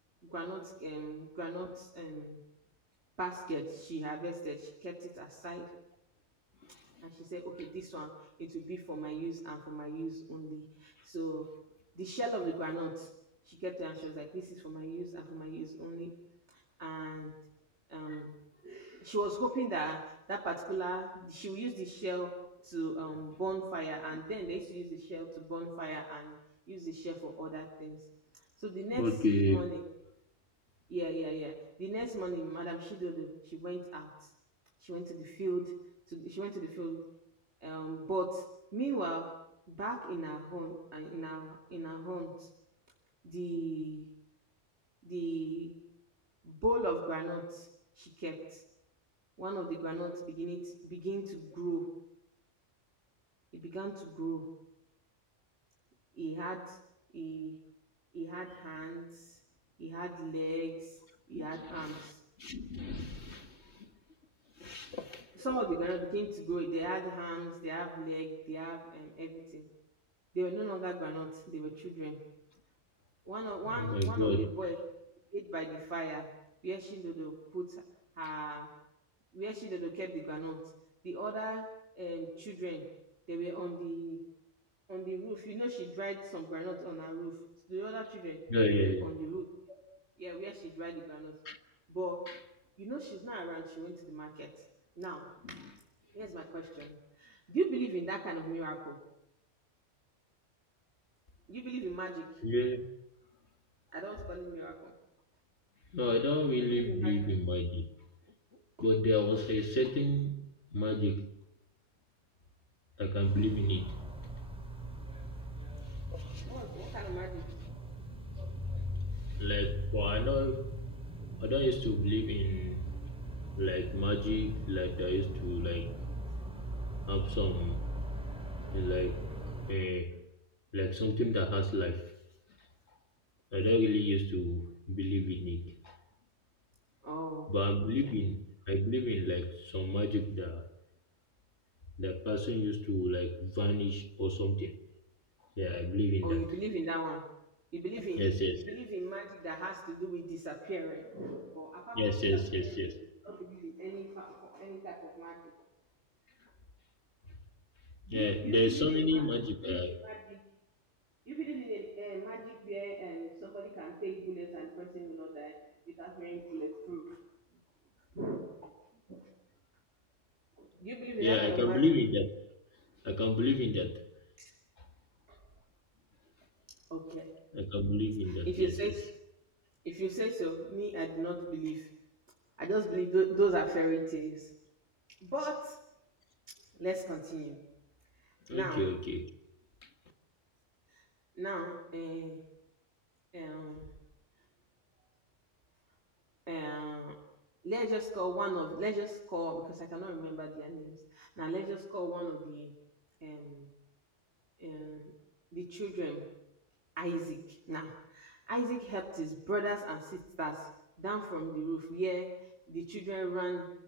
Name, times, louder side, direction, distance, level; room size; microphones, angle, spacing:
voice 1, 0.2-2.4 3.2-5.7 7.0-11.5 11.9-13.1 13.4-16.1 16.5-17.3 17.9-18.3 18.6-22.4 22.6-26.3 26.7-28.0 28.6-29.8 30.9-34.3 34.8-35.7 36.1-37.1 37.6-39.3 39.7-42.5 43.2-44.1 45.0-45.7 46.4-47.7 47.9-48.6 49.4-51.9 53.5-54.5 56.2-56.8 57.1-57.6 58.1-59.4 59.8-61.0 61.3-62.2 65.3-69.7 70.3-72.2 73.3-74.8 75.3-76.3 76.6-77.7 78.2-78.7 79.3-80.6 81.0-82.9 83.3-84.3 84.9-88.4 88.7-89.8 90.2-91.3 91.9-92.3 92.8-94.6 95.0-95.7 96.1-99.0 101.5-102.4 103.9-104.9 106.6-107.2 116.5-117.5 137.0-138.1 146.2-147.2 147.7-148.3 148.5-153.0 153.2-155.5 158.1-159.3 159.6-160.4 161.3-165.6 165.9-167.2 168.1-168.7 169.1-169.3 170.6-171.8 174.4-174.5 175.3-175.4 176.9-177.3 178.3-179.1 179.8-181.9 182.6-184.5 185.2-185.8 186.5-187.6 188.5-188.9 190.9-191.0 191.4-192.4 193.3-193.9 196.5-197.2 197.6-202.7 203.2-203.7 204.6-205.1 205.5-206.3 207.0-210.7 211.0-213.7, right 2 dB, 65° right, 3.4 m, -38 dB
voice 2, 28.9-29.6 61.4-62.1 62.4-63.9 64.6-65.3 73.8-74.5 88.5-89.1 91.5-91.6 92.3-92.4 95.4-95.5 96.2-96.3 102.4-102.9 105.9-107.9 108.8-111.3 113.0-113.9 116.1-117.0 119.4-120.7 121.4-122.9 123.6-125.9 127.1-127.8 128.6-129.2 129.7-130.2 130.7-132.1 133.5-136.0 137.5-140.6 142.0-144.8 145.6-146.4 148.2-148.8 151.9-153.0 158.1-160.0 171.2-172.3 173.0-174.0 177.5-178.9 188.5-189.3, left 1 dB, 65° left, 2.3 m, -31 dB
sound 1, 113.2-129.7, right 1 dB, 5° right, 3.8 m, -39 dB
28.0 x 21.5 x 8.6 m
omnidirectional pair, 1.2 m